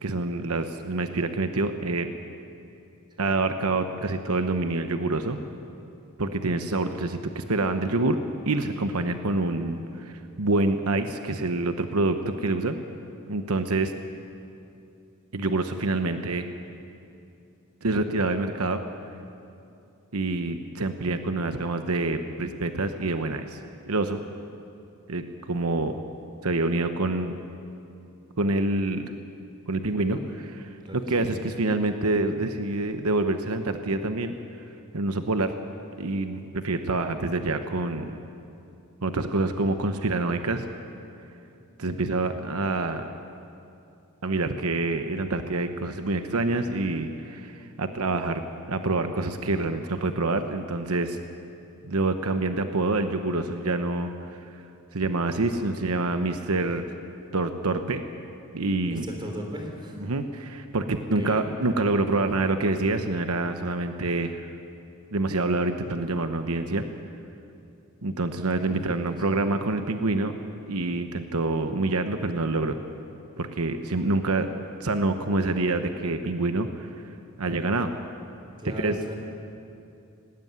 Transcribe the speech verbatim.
que son las de maíz pira que metió, eh, ha abarcado casi todo el dominio del yoguroso, porque tiene ese sabor dulcecito que esperaban del yogur y les acompaña con un buen ice, que es el otro producto que usan. Entonces, el yoguroso finalmente se retirado del mercado y se amplía con nuevas gamas de crispetas y de buen ice. El oso, eh, como se había unido con, con, el, con el pingüino, lo que hace es que finalmente decide devolverse a la Antártida también, en un oso polar, y prefiere trabajar desde allá con, con otras cosas como conspiranoicas. Entonces empieza a, a mirar que en la Antártida hay cosas muy extrañas y a trabajar, a probar cosas que realmente no puede probar. Entonces luego cambian de apodo, el yoguroso ya no se llamaba así, sino se llama mister Tor Torpe. Y, ¿mister Torpe? Uh-huh, porque nunca, nunca logró probar nada de lo que decía, sino era solamente demasiado hablador intentando llamar a una audiencia. Entonces una vez lo invitaron a un programa con el pingüino y intentó humillarlo, pero no lo logró, porque nunca sanó como esa idea de que el pingüino haya ganado. ¿Te crees?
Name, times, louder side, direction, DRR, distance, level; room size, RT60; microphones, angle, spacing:
voice 1, 0.0-2.1 3.2-5.4 6.2-8.2 8.5-12.7 13.3-13.9 15.3-16.5 17.8-18.8 20.1-23.6 23.9-24.2 25.1-26.0 26.4-27.4 28.4-29.0 29.7-30.2 30.6-34.3 34.9-35.5 36.0-38.1 39.0-40.6 41.8-43.1 44.2-48.4 48.7-51.2 51.8-54.5 54.9-56.8 57.3-58.0 58.5-59.1 60.0-64.5 65.1-66.9 68.0-70.3 70.7-72.8 73.4-74.5 74.8-76.9 77.4-77.9 78.8-79.0, right 2 dB, 80° right, 7 dB, 1.0 m, -26 dB
voice 2, 29.8-30.2 30.9-31.3 58.8-60.2 61.1-61.4 68.6-69.2 78.6-79.2, equal, 20° right, 2 dB, 3.5 m, -38 dB
18.5 x 18.5 x 9.5 m, 2.7 s
head